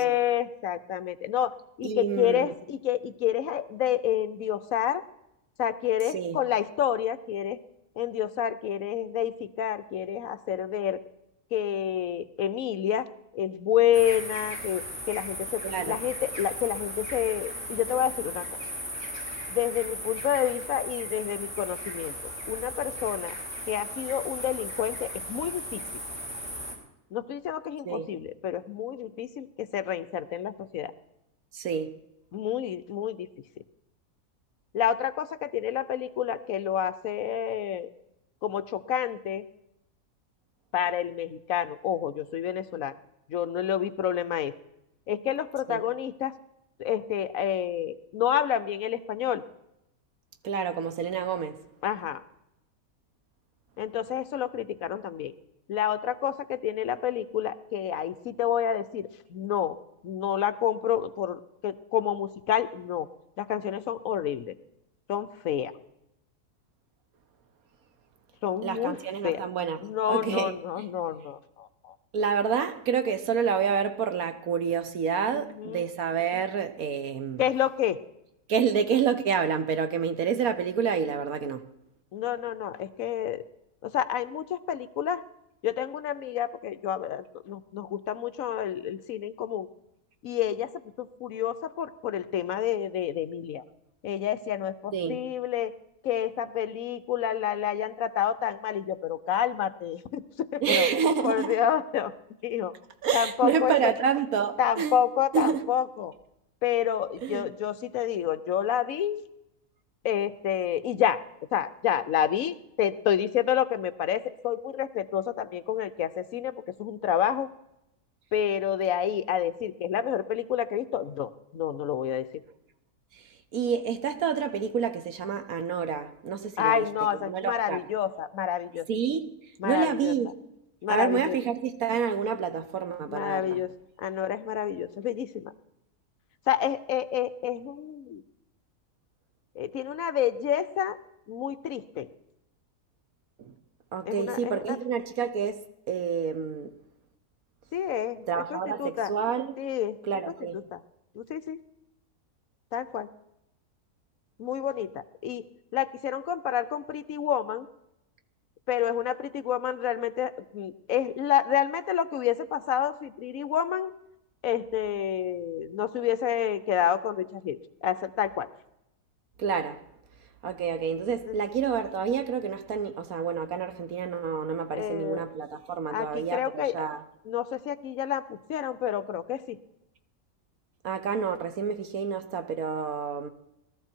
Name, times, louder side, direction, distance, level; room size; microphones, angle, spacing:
voice 1, 0.0-5.0 5.6-7.6 8.0-11.0 11.5-13.1 13.3-18.5 19.5-23.3 23.7-25.8 27.1-30.9 32.3-33.3 34.7-37.9 38.4-39.4 40.7-42.9 43.3-44.5 45.1-46.3 46.8-49.4 51.8-52.2 53.8-55.3 55.7-59.8 60.0-63.1 63.4-64.5 65.1-65.7 68.4-69.0 69.2-69.4 69.8-71.7 75.3-75.8 77.4-78.0 82.1-83.4 83.8-85.2 85.6-89.7 90.2-90.7 91.0-93.6 94.0-95.7 96.0-100.9 101.2-102.1 102.4-102.7 103.1-103.9 104.6-106.1 106.6-109.2 110.0-111.2 111.5-117.5 118.3-122.3 126.6-128.9 129.6-130.1 130.8-131.4 133.1-133.7 134.0-135.5 136.5-138.2 139.6-141.0 141.3-142.1 144.1-144.8 147.7-149.1 149.6-150.0 150.7-150.8 151.2-151.6 152.7-153.1 154.4-155.4 155.7-157.7 158.7-163.9 164.4-167.6 167.8-168.5 174.7-175.2 175.9-176.8 177.3-179.6, left 10 dB, 65° left, 1.1 m, -29 dB
voice 2, 1.8-2.5 6.1-6.4 15.6-16.0 27.8-28.1 31.5-32.0 45.7-45.8 50.4-51.6 68.6-69.8 70.1-70.6 72.1-77.4 78.5-81.7 94.9-95.2 100.6-101.6 103.0-105.0 105.3-105.6 107.2-107.5 123.1-123.2 123.5-126.9 127.2-127.8 128.9-129.3 129.6-130.3 130.9-133.6 143.4-143.5 143.9-146.7 148.2-149.5 150.0-150.6 169.4-169.8 170.4-177.0 180.8-183.3, right 7 dB, 65° right, 1.4 m, -28 dB
sound 1, 13.9-26.8, equal, 5° right, 4.5 m, -37 dB
19.0 x 13.0 x 4.5 m
omnidirectional pair, 1.7 m